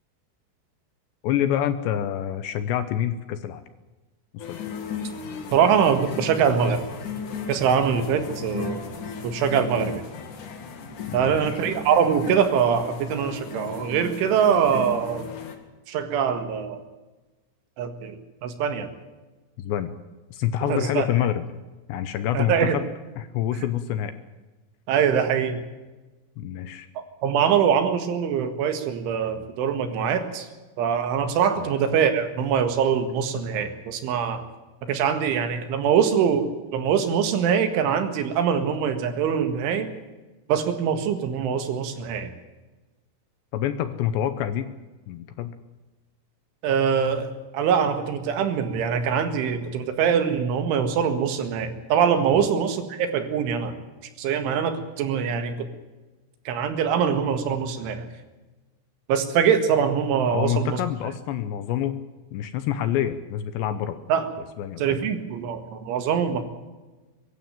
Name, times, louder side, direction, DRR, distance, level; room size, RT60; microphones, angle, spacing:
voice 1, 1.2-3.6 4.3-4.6 11.1-11.6 19.6-19.9 20.3-21.4 21.9-22.9 23.2-24.2 26.4-26.9 31.6-31.7 43.5-44.7 45.1-45.5 52.3-52.5 60.3-62.0 62.3-64.0 64.6-65.0, left 11 dB, 75° left, 11 dB, 2.8 m, -27 dB
sound 1, 4.4-15.6, left 6 dB, 50° left, 2.8 m, -36 dB
voice 2, 5.5-6.8 7.5-8.8 9.2-10.0 11.1-15.3 15.9-16.8 17.8-18.9 20.7-21.1 22.3-22.8 24.9-25.6 27.0-30.5 30.8-34.4 34.9-36.5 36.7-39.9 40.5-42.3 46.6-53.7 54.2-55.7 56.5-58.1 59.1-60.8 64.1-64.3 64.8-66.4, right 7 dB, 75° right, 8 dB, 4.2 m, -23 dB
24.0 x 13.0 x 9.1 m, 1.2 s
omnidirectional pair, 5.8 m